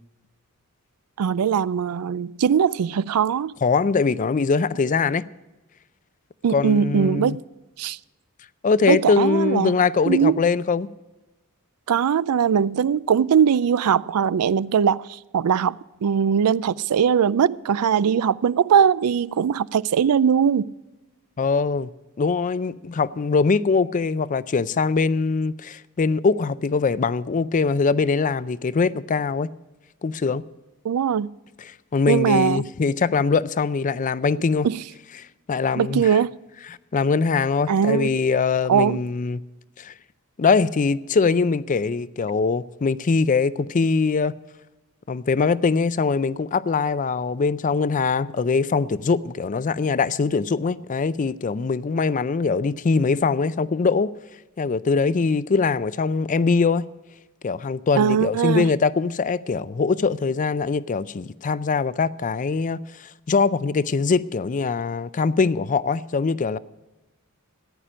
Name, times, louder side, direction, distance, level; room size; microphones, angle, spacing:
voice 1, 1.2-3.5 6.4-7.4 7.8-8.0 8.9-9.8 10.1-10.4 11.9-20.7 30.8-31.3 32.1-32.7 34.6-34.8 35.7-36.3 37.7-38.1 38.7-39.0 58.0-58.7, right 7 dB, 80° right, 0.4 m, -20 dB
voice 2, 3.6-5.3 6.5-7.4 8.6-10.9 21.4-21.9 22.2-29.5 30.0-30.4 31.9-34.7 35.5-36.0 36.9-39.4 39.8-39.9 40.4-44.3 45.1-54.1 54.6-56.9 57.4-66.6, left 4 dB, 35° left, 0.4 m, -22 dB
14.0 x 10.5 x 5.0 m
head